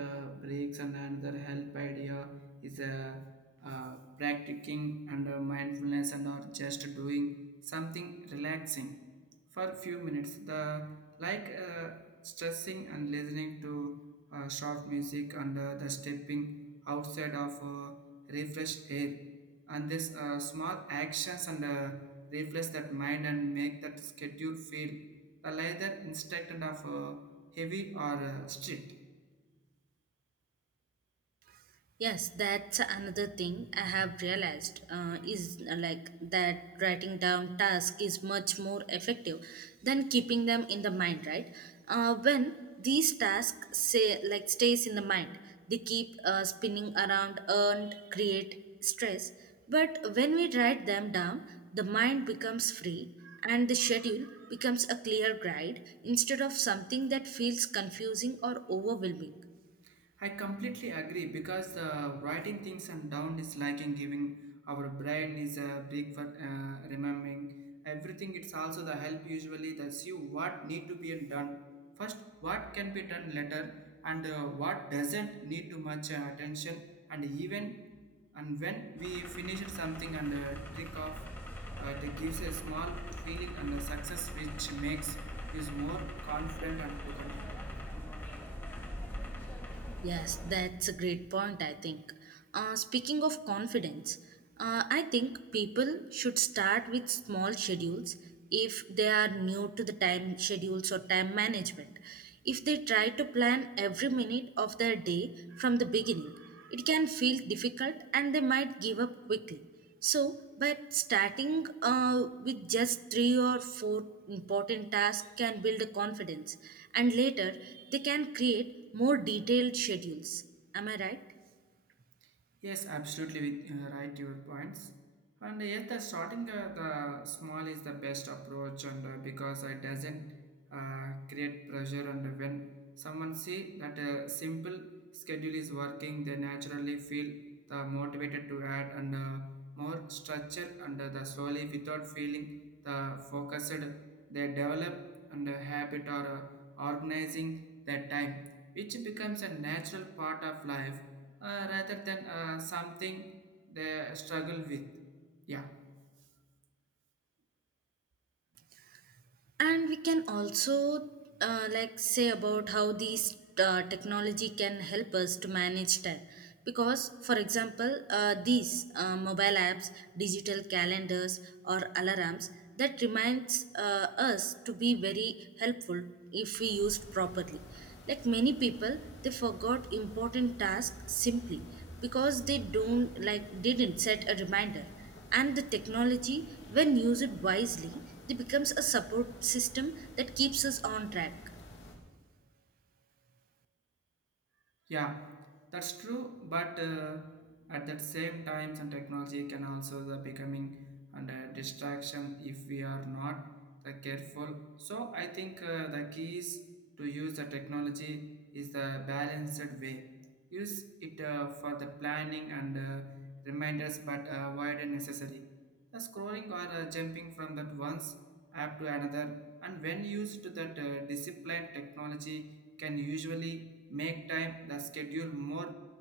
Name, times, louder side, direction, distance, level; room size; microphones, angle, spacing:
voice 1, 0.0-3.3 3.6-9.0 9.5-18.0 18.3-19.3 19.7-25.0 25.4-27.3 27.5-29.0 53.2-53.6 60.2-67.6 67.8-71.6 72.0-73.8 74.0-77.8 78.3-81.2 81.8-85.2 85.5-87.6 105.5-105.6 106.6-106.9 122.6-124.9 125.4-130.3 130.7-132.7 133.0-134.9 135.1-142.5 142.8-144.0 144.3-151.1 151.4-153.3 153.7-155.0 155.5-155.8 194.9-195.4 195.7-197.4 197.7-203.5 203.8-206.6 207.0-210.1 210.5-215.5 215.9-218.1 218.5-222.5 222.8-225.7, right 4 dB, 85° right, 0.7 m, -38 dB
voice 2, 32.0-45.3 45.7-48.5 48.8-49.3 49.7-51.4 51.7-53.1 53.4-59.3 90.0-94.2 94.6-98.1 98.5-105.3 105.6-106.3 106.7-109.6 110.0-118.7 118.9-120.4 120.7-121.2 159.6-161.1 161.4-171.4 171.6-172.5 172.8-181.6 182.0-184.9 185.3-191.3, right 5 dB, 50° right, 0.4 m, -31 dB
sound 1, 79.0-90.6, equal, 10° left, 2.1 m, -42 dB
sound 2, 176.6-192.0, left 1 dB, 75° left, 2.3 m, -50 dB
28.0 x 12.0 x 3.1 m
head